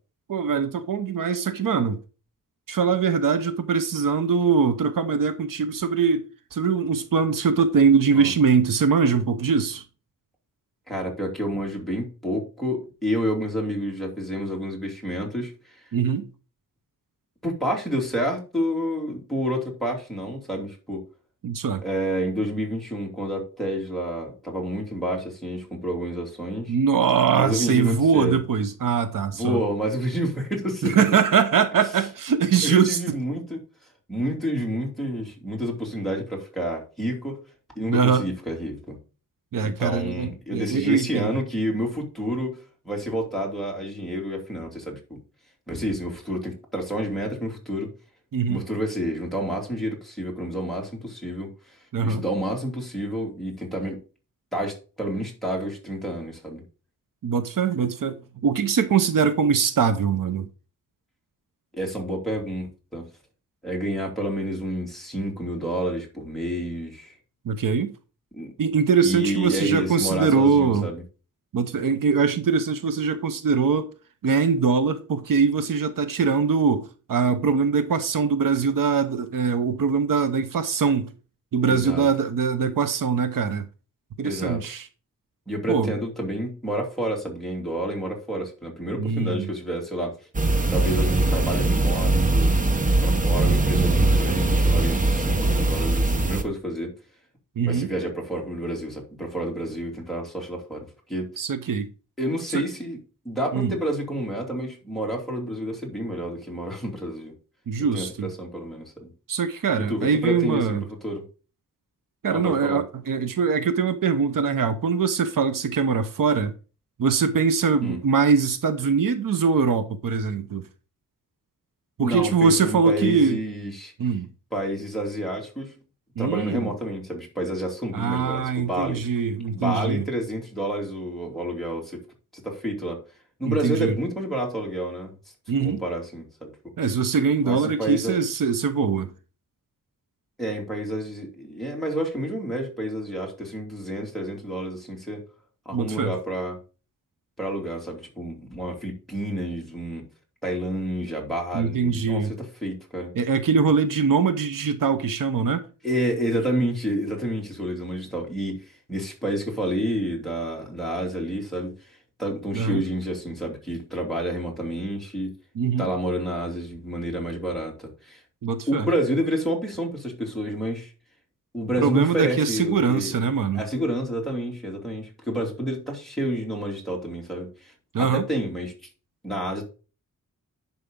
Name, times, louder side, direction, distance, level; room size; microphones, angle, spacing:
voice 1, 0.3-2.0 2.7-9.8 15.9-16.3 21.4-21.8 26.7-29.6 30.8-33.0 37.9-38.3 39.5-41.3 48.3-48.6 51.9-52.2 57.2-60.5 67.4-67.9 68.6-70.9 71.5-73.9 74.2-81.1 81.5-83.7 84.2-84.8 85.7-85.9 89.0-89.5 97.6-97.9 101.4-101.9 102.5-102.6 103.5-103.7 107.7-108.3 109.3-110.9 112.2-116.5 117.0-120.6 122.0-123.4 124.0-124.3 126.2-126.7 127.9-130.1 133.5-133.9 135.5-135.8 136.8-139.1 145.7-146.1 151.5-152.3 153.1-155.6 162.5-162.8 165.6-165.9 168.4-168.9 171.8-173.6 177.9-178.2, right 6 dB, 85° right, 0.9 m, -22 dB
voice 2, 10.9-15.9 17.4-21.0 21.8-26.7 27.3-28.4 29.3-30.9 32.6-33.6 34.1-37.4 37.7-39.0 39.6-42.5 42.8-45.2 45.7-47.9 48.5-51.5 52.0-54.0 54.5-56.6 61.7-63.1 63.6-67.2 68.3-68.5 69.0-71.0 81.6-82.1 84.2-84.7 85.5-90.2 90.7-92.5 93.0-96.9 97.6-101.3 102.2-103.0 103.2-107.4 107.9-109.1 109.8-111.2 112.3-112.8 117.8-118.0 122.0-123.9 124.5-125.7 126.2-129.0 129.5-132.0 132.3-133.0 133.4-135.1 135.6-136.5 137.4-138.2 140.4-145.2 145.6-146.6 147.4-150.1 150.4-153.1 155.8-158.6 158.9-161.7 162.2-165.3 165.8-168.2 168.7-170.9 171.5-173.1 173.5-178.7 179.2-179.7, equal, ahead, 2.9 m, -29 dB
sound 1, 90.3-96.4, right 2 dB, 25° right, 1.0 m, -21 dB
10.5 x 5.7 x 3.7 m
wide cardioid pair, 175°, 32 cm